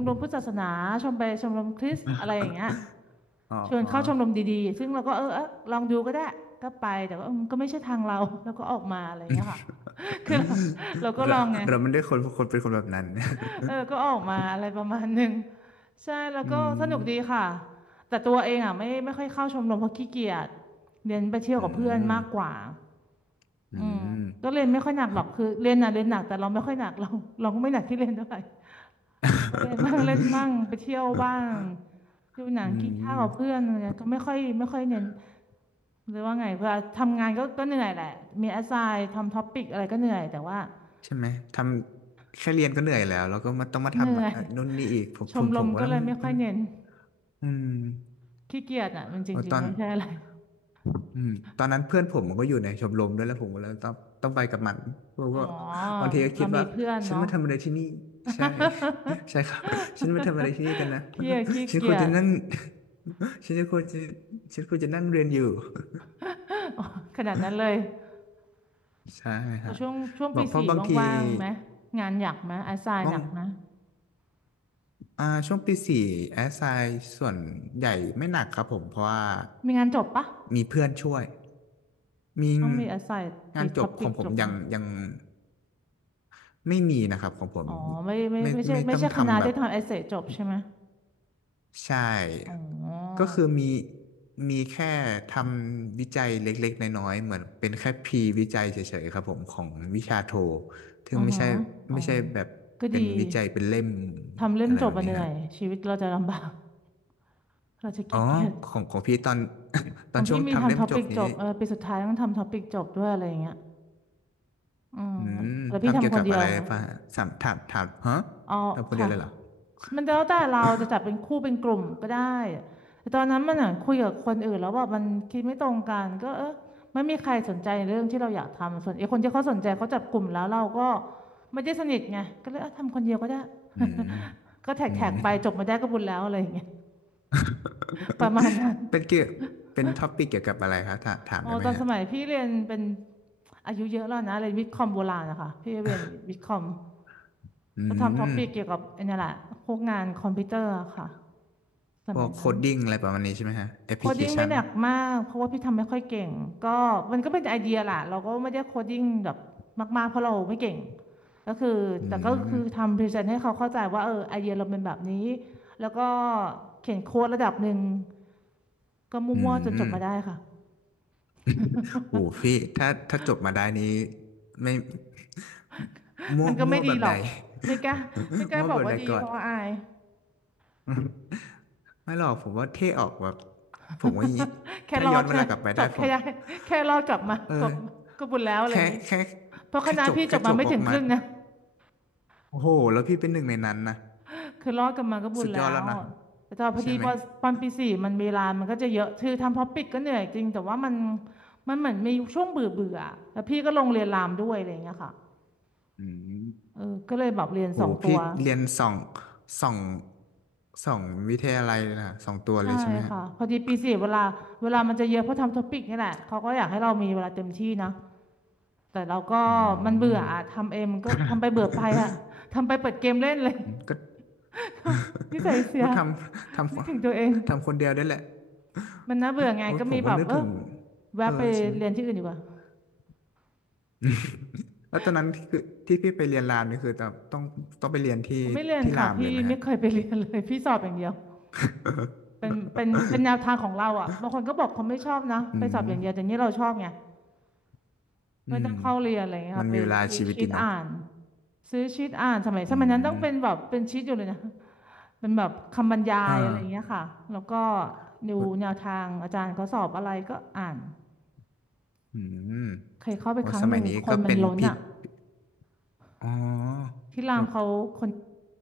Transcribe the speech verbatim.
ชมรมพุทธศาสนาชมไปชมรมคริสต์อะไรอย่างเงี้ยชวนเข้าชมรมดีๆซึ่งเราก็เออลองดูก็ได้ก็ไปแต่ว่าก็ไม่ใช่ทางเราแล้วก็ออกมาอะไรอย่างเงี้ยค่ะคือเราก็ลองไงเราไม่ได้คนคนเป็นคนแบบนั้นเออก็ออกมาอะไรประมาณนึงใช่แล้วก็สนุกดีค่ะแต่ตัวเองอ่ะไม่ไม่ค่อยเข้าชมรมเพราะขี้เกียจเรียนไปเที่ยวกับเพื่อนมากกว่าอืมก็เรียนไม่ค่อยหนักหรอกคือเรียนน่ะเรียนหนักแต่เราไม่ค่อยหนักเราเราก็ไม่หนักที่เรียนเท่าไหร่เล่นมั่งเล่นมั่งไปเที่ยวบ้างดูหนังกินข้าวกับเพื่อนอะไรก็ไม่ค่อยไม่ค่อยเน้นหรือว่าไงเวลาทำงานก็ก็เหนื่อยแหละมีแอสไซน์ทำท็อปิกอะไรก็เหนื่อยแต่ว่าใช่ไหมทำแค่เรียนก็เหนื่อยแล้วแล้วก็มาต้องมาทำนู่นนี่อีกผมชมรมก็เลยไม่ค่อยเน้นอืมขี้เกียจอ่ะมันจริงๆไม่ใช่อะไรอืมตอนนั้นเพื่อนผมมันก็อยู่ในชมรมด้วยแล้วผมก็เลยต้องต้องไปกับมันเพราะว่าบางทีก็คิดว่าฉันมาทำอะไรที่นี่ใช่ใช่ครับฉันมาทำอะไรที่นี่กันนะฉันควรจะนั่งฉันควรจะฉันควรจะนั่งเรียนอยู่ขนาดนั้นเลยใช่ครับช่วงช่วงปีสี่ว่างไหมงานหนักไหมแอสไซน์หนักไหมอ่าช่วงปีสี่แอสไซน์ส่วนใหญ่ไม่หนักครับผมเพราะว่ามีงานจบปะมีเพื่อนช่วยมีมีแอสไซน์งานจบของผมยังยังไม่มีนะครับของผมอ๋อไม่ไม่ไม่ใช่ไม่ใช่คณะที่ทำเอเซจบใช่ไหมใช่ก็คือมีมีแค่ทำวิจัยเล็กๆน้อยๆเหมือนเป็นแค่พรีวิจัยเฉยๆครับผมของวิชาโทซึ่งไม่ใช่ไม่ใช่แบบเป็นวิจัยเป็นเล่มทำเล่มจบเหนื่อยชีวิตเราจะลำบากเราจะขี้เกียจของของพี่ตอนตอนช่วงทำเล่มจบนี้เออปีสุดท้ายต้องทำท็อปิกจบด้วยอะไรอย่างเงี้ยอืมแล้วพี่ทำคนเดียวถามถามถามฮะทำคนเดียวเลยเหรอมันแล้วแต่เราจะจัดเป็นคู่เป็นกลุ่มก็ได้แต่ตอนนั้นมันอ่ะคุยกับคนอื่นแล้วว่ามันคิดไม่ตรงกันก็เออไม่มีใครสนใจในเรื่องที่เราอยากทำส่วนไอ้คนที่เขาสนใจเขาจับกลุ่มแล้วเราก็ไม่ได้สนิทไงก็เลยทำคนเดียวก็ได้ก็แท็กๆไปจบมาได้ก็บุญแล้วอะไรอย่างเงี้ยประมาณนั้นเป็นเกี่ยวเป็นท็อปิกเกี่ยวกับอะไรคะถามได้ไหมตอนสมัยพี่เรียนเป็นอายุเยอะแล้วนะเรียนวิทย์คอมโบราณนะคะพี่เรียนวิทย์คอมก็ทำท็อปิกเกี่ยวกับนี่แหละพวกงานคอมพิวเตอร์ค่ะพวกโคดดิ้งอะไรประมาณนี้ใช่ไหมฮะโคดดิ้งไม่หนักมากเพราะว่าพี่ทำไม่ค่อยเก่งก็มันก็เป็นไอเดียแหละเราก็ไม่ได้โคดดิ้งแบบมากๆเพราะเราไม่เก่งก็คือแต่ก็คือทำพรีเซนต์ให้เขาเข้าใจว่าเออไอเดียเราเป็นแบบนี้แล้วก็เขียนโค้ดระดับหนึ่งก็มั่วๆจนจบมาได้ค่ะโอ้พี่ถ้าถ้าจบมาได้นี้ไม่มันก็ไม่ดีหรอกไม่กล้าไม่กล้าบอกว่าดีเพราะอายไม่หรอกผมว่าเท่ออกแบบผมว่าแค่ย้อนเวลากลับไปได้แค่แค่รอดกลับมาก็บุญแล้วอะไรแค่เพราะคณะพี่จบมาไม่ถึงครึ่งนะโอ้โหแล้วพี่เป็นหนึ่งในนั้นนะคือรอดกลับมาก็บุญแล้วแต่ตอนพอดีพอตอนปีสี่มันเวลามันก็จะเยอะคือทำท็อปิกก็เหนื่อยจริงแต่ว่ามันมันเหมือนมีช่วงเบื่อเบื่อแล้วพี่ก็ลงเรียนรามด้วยอะไรอย่างเงี้ยค่ะเออก็เลยแบบเรียนสองตัวเรียนสองสองสองวิทยาลัยเลยนะสองตัวเลยใช่ไหมค่ะพอดีปีสี่เวลาเวลามันจะเยอะเพราะทำท็อปิกนี่แหละเขาก็อยากให้เรามีเวลาเต็มที่นะแต่เราก็มันเบื่อทำเองมันก็ทำไปเบื่อไปอะทำไปเปิดเกมเล่นเลยนิสัยเสียทำทำถึงตัวเองทำคนเดียวได้แหละมันน่าเบื่อไงก็มีแบบเออแวะไปเรียนที่อื่นดีกว่าแล้วตอนนั้นคือที่พี่ไปเรียนรามนี่คือต้องต้องไปเรียนที่ไม่เรียนค่ะพี่ไม่เคยไปเรียนเลยพี่สอบอย่างเดียวเป็นเป็นเป็นแนวทางของเราอ่ะบางคนก็บอกเขาไม่ชอบนะไปสอบอย่างเดียวแต่นี่เราชอบไงไม่ต้องเข้าเรียนอะไรเงี้ยมันมีเวลาชีวิตอ่านซื้อชีตอ่านสมัยสมัยนั้นต้องเป็นแบบเป็นชีตอยู่เลยนะเป็นแบบคำบรรยายอะไรเงี้ยค่ะแล้วก็ดูแนวทางอาจารย์เขาสอบอะไรก็อ่านเคยเข้าไปครั้งหนึ่งคนมันล้นอ่ะอ๋อที่รามเขาคน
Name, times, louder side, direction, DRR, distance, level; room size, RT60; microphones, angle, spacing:
voice 1, 0.0-2.7 3.7-6.3 6.6-9.6 10.0-10.4 10.8-11.7 13.4-15.4 16.1-17.6 18.1-20.5 21.0-22.8 23.7-24.1 24.4-28.9 29.4-31.8 32.4-35.1 36.1-40.7 43.9-44.5 44.7-44.9 45.3-46.7 48.5-50.2 55.3-57.3 58.3-59.2 59.6-59.9 60.2-60.9 61.2-62.1 66.2-67.9 69.7-71.6 71.9-73.5 79.6-80.3 82.6-83.3 83.6-83.7 84.0-84.1 84.4-84.5 87.7-90.6 92.5-93.4 101.1-101.6 101.9-102.3 102.8-103.4 104.4-106.5 107.8-108.0 108.4-108.5 110.2-113.5 114.9-116.7 118.5-119.1 119.9-122.6 123.1-126.6 126.9-131.0 131.5-133.5 133.8-134.3 134.7-136.6 138.0-138.7 139.8-139.9 141.4-143.0 143.6-146.8 148.0-149.4 149.7-151.1 152.1-152.6 154.0-159.3 159.8-160.9 161.5-165.4 165.8-168.1 169.1-170.4 171.6-171.7 173.2-173.3 175.7-175.9 176.2-177.1 177.7-178.1 178.5-179.8 183.8-184.1 184.4-185.5 185.8-187.9 188.2-189.0 189.7-191.2 194.3-196.1 196.6-205.1 206.8-208.4 212.7-214.3 214.6-217.9 218.9-222.1 222.5-223.5 224.5-225.0 225.3-226.0 226.9-227.4 229.1-230.5 231.1-232.4 235.0-235.1 238.5-241.1 242.4-246.9 248.5-251.0 251.7-254.5 254.9-257.9 258.2-260.9 263.0-264.7 267.2-268.1, right 1 dB, 5° right, 13 dB, 0.5 m, -27 dB
voice 2, 2.1-2.9 3.5-4.1 9.3-9.6 10.3-13.8 14.4-14.5 16.4-17.1 21.6-22.2 23.7-24.3 25.1-25.2 29.2-30.4 31.1-31.2 31.5-31.7 32.6-33.3 41.1-41.9 42.3-46.4 47.4-48.0 49.3-49.8 50.8-54.0 54.2-56.7 57.0-58.0 58.3-58.7 59.1-62.7 63.1-66.0 67.3-67.5 69.1-71.4 73.0-73.3 75.2-79.5 80.5-81.3 82.4-82.9 83.5-85.2 86.3-88.0 88.4-89.5 90.3-90.4 91.7-92.6 93.2-93.9 94.4-101.6 101.9-102.5 102.9-104.4 104.7-105.3 108.1-111.3 115.2-118.3 118.8-119.3 119.8-119.9 120.6-120.9 133.8-134.2 134.9-135.4 137.3-139.3 139.8-141.8 145.8-146.1 147.8-148.4 152.1-154.6 162.0-162.6 169.3-170.0 171.5-174.1 174.6-175.9 176.3-179.3 180.9-181.6 182.1-183.4 184.0-184.5 184.9-186.1 187.5-187.8 188.7-189.3 189.9-191.0 192.5-194.0 195.4-196.1 196.9-197.1 206.0-206.5 207.8-210.0 210.8-213.1 219.5-220.3 221.1-222.2 223.7-224.0 224.8-225.1 225.4-226.9 227.5-228.2 228.7-229.1 229.4-230.6 231.3-231.8 234.0-234.6 234.9-239.5 241.5-242.1 242.4-242.6 242.9-243.2 244.1-244.2 245.5-246.1 248.5-248.9 249.5-250.6 252.7-253.2 256.3-256.6 258.4-258.5 262.1-262.8 263.4-264.8 266.2-266.9 267.4-267.5, left 6 dB, 65° left, 20 dB, 0.4 m, -28 dB
20.0 x 7.1 x 7.1 m, 1.3 s
head